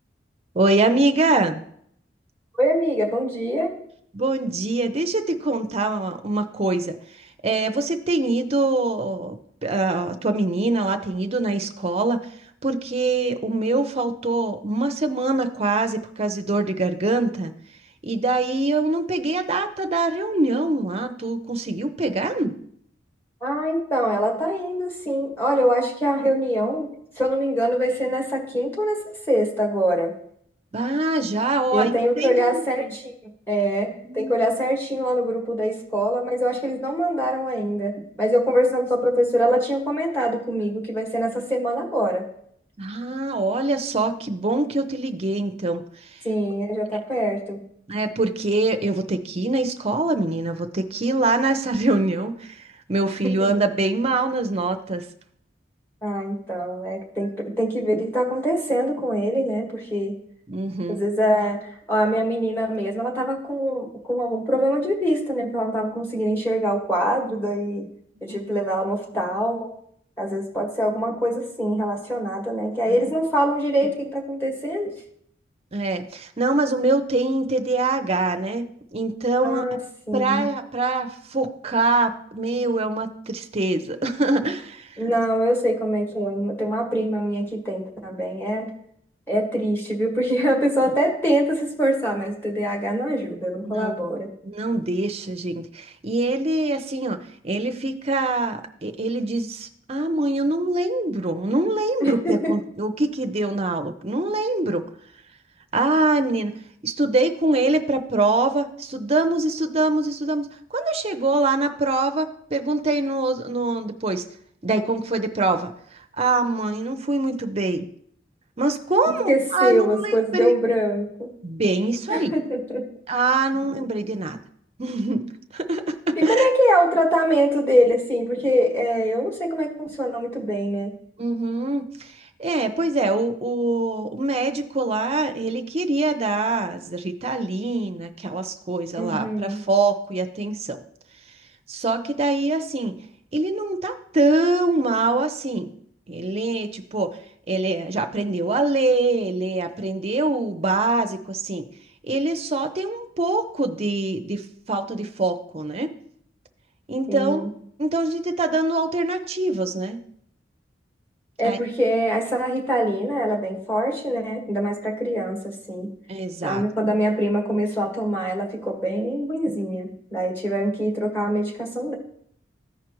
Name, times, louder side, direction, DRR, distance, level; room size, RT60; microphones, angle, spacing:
voice 1, 0.5-1.6 4.1-12.2 12.6-17.5 18.0-22.5 30.7-32.9 34.0-34.3 42.8-45.8 46.1-46.2 47.9-55.0 60.5-61.0 68.2-68.5 72.9-73.0 75.7-78.6 78.9-79.6 80.1-84.9 93.6-94.0 94.4-97.2 97.4-104.8 105.7-106.5 106.8-114.2 114.6-117.9 118.6-120.5 121.4-122.3 123.1-124.4 124.8-125.2 125.5-126.5 131.2-140.8 141.7-142.9 143.3-145.7 146.1-147.2 147.5-151.7 152.1-154.4 154.7-155.9 156.9-157.5 157.8-160.0 161.4-161.6 166.1-166.6, right 2 dB, 35° right, 7 dB, 0.6 m, -24 dB
voice 2, 2.6-3.7 23.4-26.9 27.2-29.0 29.3-30.1 31.7-33.1 33.5-42.3 46.2-47.6 53.4-53.5 56.0-60.2 60.9-67.9 68.2-69.7 70.2-74.9 79.4-79.8 80.1-80.5 85.0-88.7 89.3-94.3 102.0-102.5 119.3-121.3 122.1-122.9 126.2-130.9 139.0-139.6 157.1-157.5 161.4-165.9 166.4-171.9, equal, 15° left, -1 dB, 1.7 m, -23 dB
14.5 x 4.9 x 3.1 m, 0.66 s
head